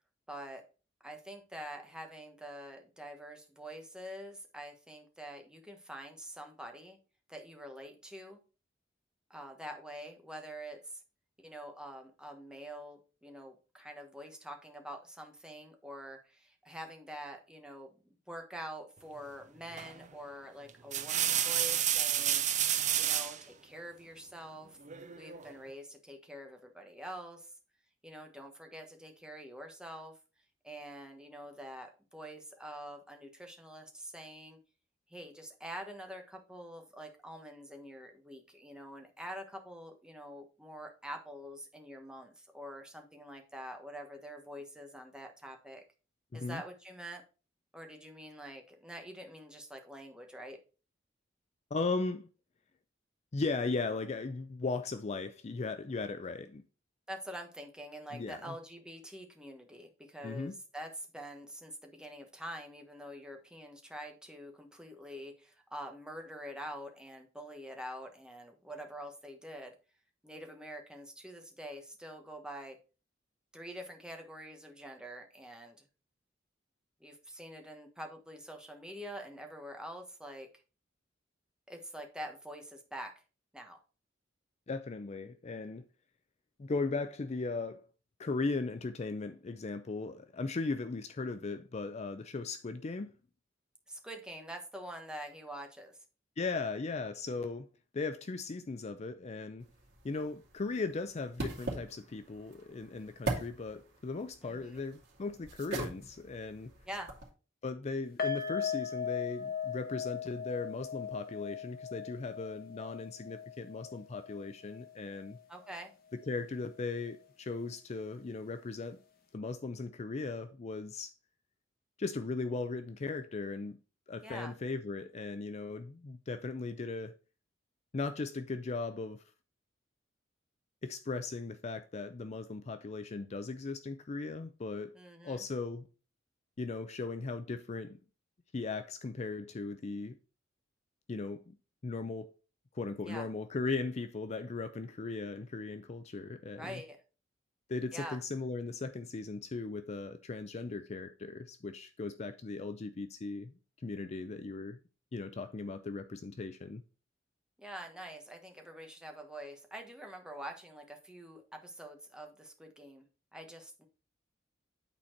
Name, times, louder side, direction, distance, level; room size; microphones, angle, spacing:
voice 1, 0.3-0.6 1.0-7.0 7.3-8.4 9.3-11.0 11.4-22.4 22.7-24.8 25.2-27.5 28.0-30.1 30.6-34.6 35.1-45.8 46.3-47.2 47.7-50.6 57.1-69.7 70.2-72.8 73.5-75.8 77.0-80.5 81.7-83.1 83.5-83.8 93.9-96.0 104.4-104.8 106.9-107.1 115.5-115.9 124.2-124.5 134.9-135.4 143.0-143.3 146.6-147.0 147.9-148.2 157.6-163.1 163.3-163.9, equal, 5° right, 1.2 m, -46 dB
sound 1, 19.8-20.1 20.7-23.4 24.9-25.5, right 10 dB, 40° right, 0.6 m, -30 dB
voice 2, 51.7-52.3 53.3-56.6 58.1-58.5 60.2-60.5 84.7-85.9 86.6-87.9 88.2-93.1 96.4-97.7 97.9-99.7 100.0-106.7 107.6-115.4 116.1-119.0 119.3-121.1 122.0-123.8 124.1-127.1 127.9-129.2 130.8-134.9 135.2-135.9 136.6-138.0 138.5-140.2 141.1-141.6 141.8-142.3 142.7-146.7 147.7-153.5 153.8-154.8 155.1-156.8, left 3 dB, 35° left, 0.4 m, -37 dB
sound 2, 99.6-107.3, right 2 dB, 60° right, 2.5 m, -42 dB
sound 3, 108.2-115.4 115.7-115.8 116.2-116.3, left 7 dB, 50° left, 1.3 m, -39 dB
8.9 x 4.3 x 4.4 m
head